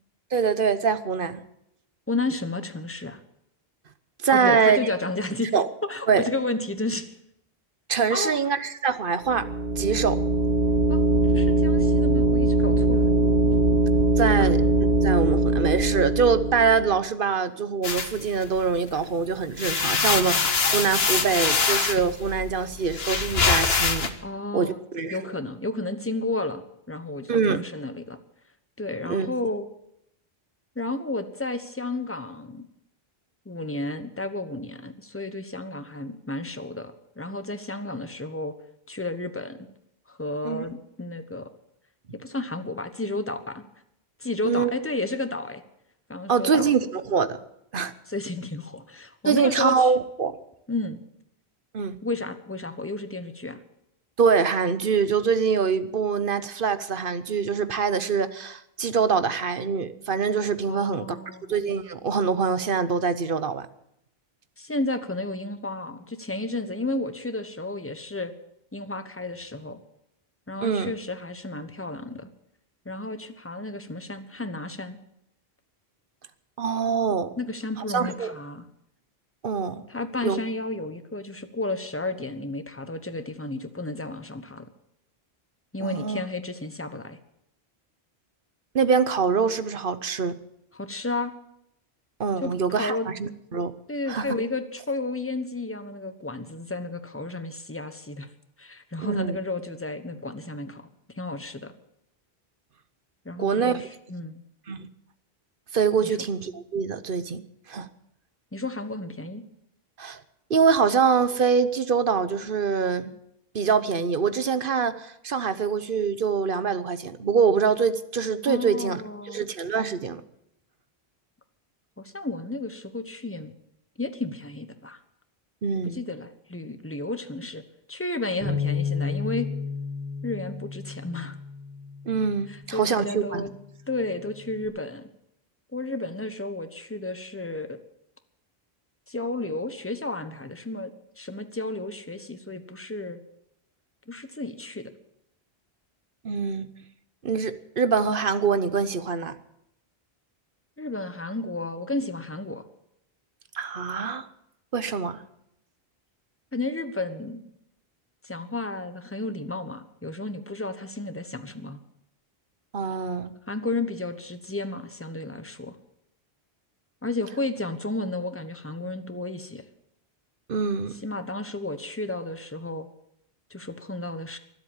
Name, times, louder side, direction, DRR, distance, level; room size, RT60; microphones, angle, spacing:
voice 1, 0.3-1.4 4.2-4.8 5.5-5.7 6.1-6.2 7.9-9.5 9.8-10.2 14.2-14.6 14.9-24.1 24.5-25.2 27.3-27.6 29.1-29.3 40.4-40.6 44.4-44.7 46.3-47.4 47.7-47.9 49.3-50.4 51.7-51.9 54.2-61.1 61.5-63.7 70.6-70.9 76.6-77.3 77.9-78.3 79.4-79.8 80.2-80.4 85.8-86.2 88.7-90.4 92.2-93.7 94.1-94.2 99.0-99.4 103.4-103.7 104.7-104.9 105.7-107.4 107.7-107.9 110.0-110.2 110.5-113.1 113.5-119.0 119.3-120.2 125.6-126.0 132.1-133.4 146.2-146.7 147.2-149.4 153.5-154.3 154.7-155.2 162.7-163.3 170.5-170.9, right 6 dB, 60° right, 13 dB, 1.1 m, -24 dB
voice 2, 2.1-3.2 4.3-5.5 5.8-7.1 8.1-8.4 10.9-13.1 14.4-14.5 24.2-24.8 25.1-28.2 28.8-29.7 30.7-32.7 33.4-38.5 38.9-39.6 40.1-41.5 42.1-43.6 44.2-45.6 46.1-46.7 48.1-49.9 50.7-51.0 52.0-53.6 60.7-61.4 64.6-68.3 68.7-69.8 70.5-72.3 72.8-75.0 77.4-78.6 79.9-84.6 85.7-87.2 90.7-91.3 92.4-93.1 93.9-98.3 98.6-100.9 101.2-101.7 103.2-104.4 106.0-106.2 108.5-109.4 118.5-119.4 122.0-123.5 124.0-125.0 125.8-127.6 127.9-129.5 130.2-131.4 132.5-133.6 133.9-135.1 135.7-137.8 139.1-143.2 144.1-144.9 150.8-152.6 156.5-157.5 158.2-161.8 163.5-165.8 167.0-169.6 170.9-172.9 173.5-174.4, left 2 dB, 15° left, 10 dB, 1.2 m, -32 dB
sound 1, 9.3-17.0, right 2 dB, 90° right, 1.6 m, -21 dB
sound 2, 17.8-19.0 19.4-24.1, left 4 dB, 75° left, 1.6 m, -24 dB
Bass guitar, 128.4-132.8 133.5-134.6, left 5 dB, 15° right, 4.0 m, -33 dB
23.0 x 8.2 x 7.3 m, 0.78 s
omnidirectional pair, 1.0 m